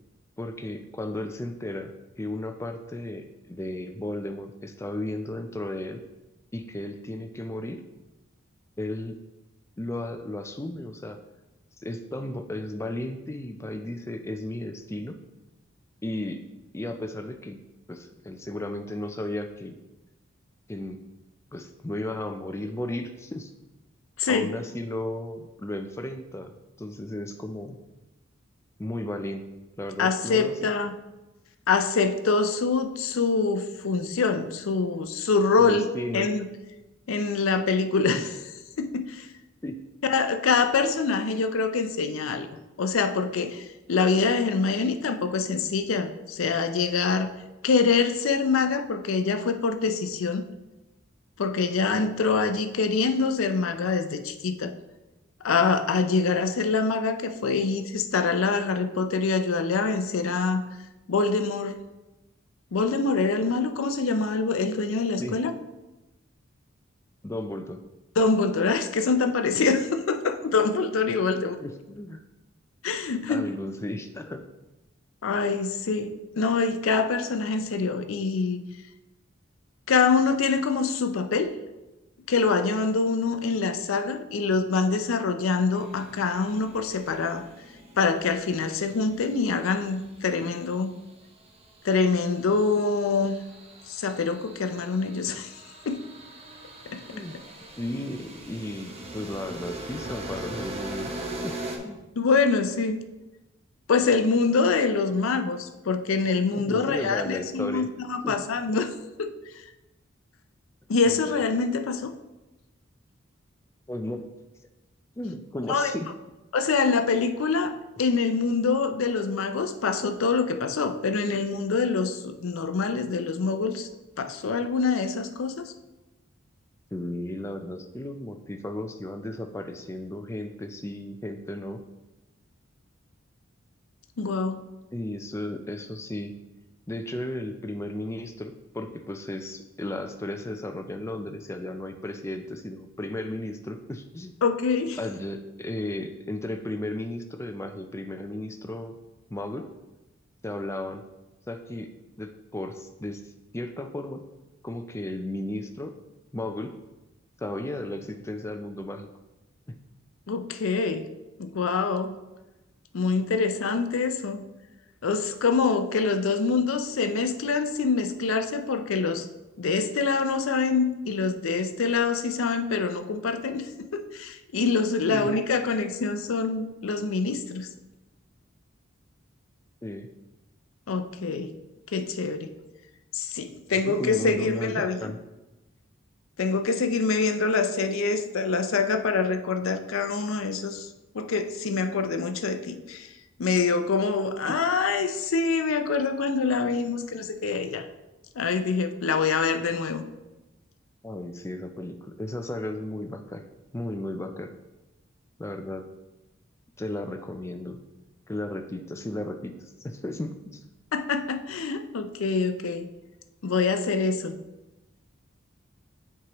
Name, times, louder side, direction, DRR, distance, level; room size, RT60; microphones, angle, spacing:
voice 1, 0.4-6.0 6.5-7.8 8.8-9.2 9.8-11.2 11.8-15.2 16.0-16.4 16.7-17.6 17.9-19.8 20.7-21.0 21.5-23.5 24.3-27.8 28.8-29.4 29.8-30.5 35.6-36.3 39.6-39.8 65.2-65.5 67.2-67.8 71.6-72.2 73.3-74.5 97.1-97.4 97.8-101.1 101.4-101.6 101.8-102.0 106.5-107.9 108.2-108.4 111.0-111.3 113.9-114.3 115.2-116.1 126.9-131.8 134.9-136.3 136.9-144.4 145.0-149.0 149.3-149.7 150.4-151.0 151.5-151.9 152.2-153.2 153.5-154.2 154.6-155.9 156.3-156.7 157.4-159.1 159.7-159.8 175.1-175.3 179.8-180.1 183.9-185.2 194.5-194.6 201.0-203.4 203.7-204.5 205.4-205.9 206.8-207.8 208.3-210.6, left 1 dB, 15° left, 6 dB, 0.4 m, -34 dB
voice 2, 24.2-24.5 30.0-30.9 31.7-35.9 36.1-36.5 37.1-38.5 38.8-39.3 40.1-42.5 42.8-47.3 47.6-50.4 51.4-54.7 55.4-60.6 61.1-61.8 62.7-65.5 68.2-71.6 72.8-73.4 75.2-78.6 79.9-81.5 82.3-87.4 88.0-90.9 91.8-93.4 93.9-95.5 95.9-96.0 96.9-97.0 102.2-103.0 103.9-108.9 109.2-109.3 110.9-112.1 115.7-115.9 116.5-123.9 124.2-125.7 134.2-134.6 144.4-145.0 160.3-161.0 161.4-162.1 162.9-164.4 165.0-169.3 169.6-173.7 173.9-177.7 180.9-181.5 181.9-182.5 183.1-185.0 186.4-190.9 191.1-193.1 193.4-197.8 198.4-200.0 210.9-212.9 213.4-214.3, left 4 dB, 90° left, 8 dB, 0.5 m, -25 dB
Sneeze slowmotion, 85.7-90.1 91.6-101.8, right 1 dB, 30° right, 0.7 m, -41 dB
7.4 x 4.7 x 3.0 m, 1.0 s
head